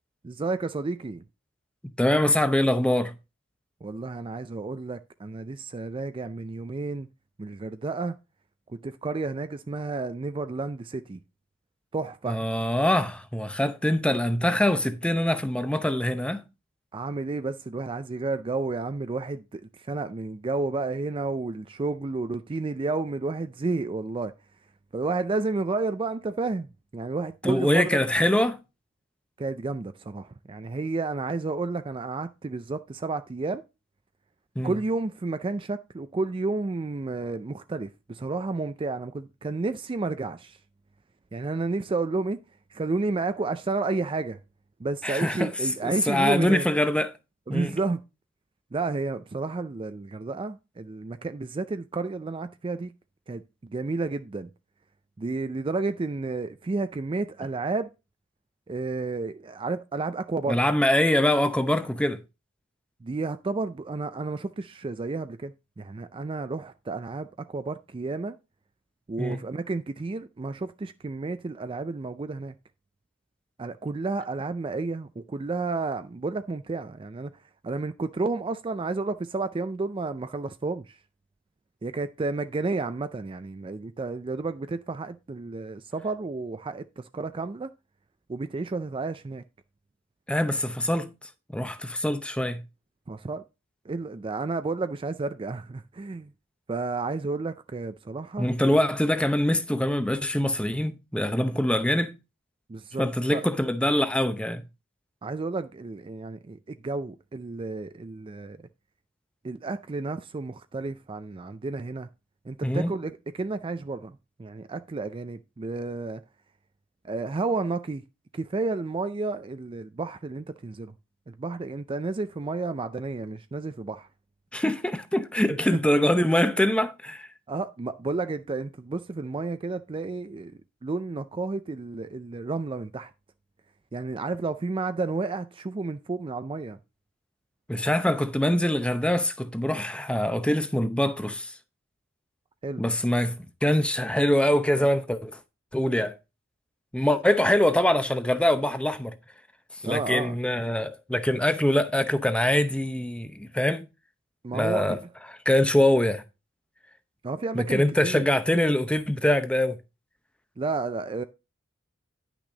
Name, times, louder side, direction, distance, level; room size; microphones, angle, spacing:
voice 1, 0.2-1.2 3.8-7.1 7.4-8.2 8.7-11.2 11.9-12.5 16.9-24.3 24.9-28.0 29.4-33.6 34.6-40.6 41.3-42.4 42.7-44.4 44.8-46.7 47.5-48.0 48.7-52.9 53.3-54.5 55.2-57.9 58.7-60.6 63.0-68.4 69.1-72.6 73.6-77.3 77.6-81.0 81.8-87.7 88.3-89.4 93.1-93.4 93.9-96.3 96.7-98.8 102.7-103.0 103.3-103.5 105.2-108.7 109.4-112.1 112.5-113.1 113.4-116.2 117.0-118.0 118.3-120.9 121.3-124.1 125.7-125.8 127.5-130.5 130.8-133.1 133.9-136.8 142.6-142.8 149.8-150.4 154.4-155.1 157.2-158.3 160.6-161.2, right 3 dB, 25° right, 0.4 m, -31 dB
voice 2, 2.0-3.1 12.3-16.4 27.4-28.6 34.6-34.7 45.0-45.5 45.8-47.1 47.5-47.8 60.5-62.2 69.2-69.4 90.3-91.1 91.5-92.6 98.4-102.1 103.0-104.6 112.6-112.9 124.5-127.3 137.7-141.5 142.8-145.4 145.7-146.1 146.9-149.1 149.8-153.9 154.5-155.0 155.5-156.2 157.5-159.8, left 1 dB, 5° left, 0.7 m, -24 dB
10.0 x 6.1 x 3.8 m
head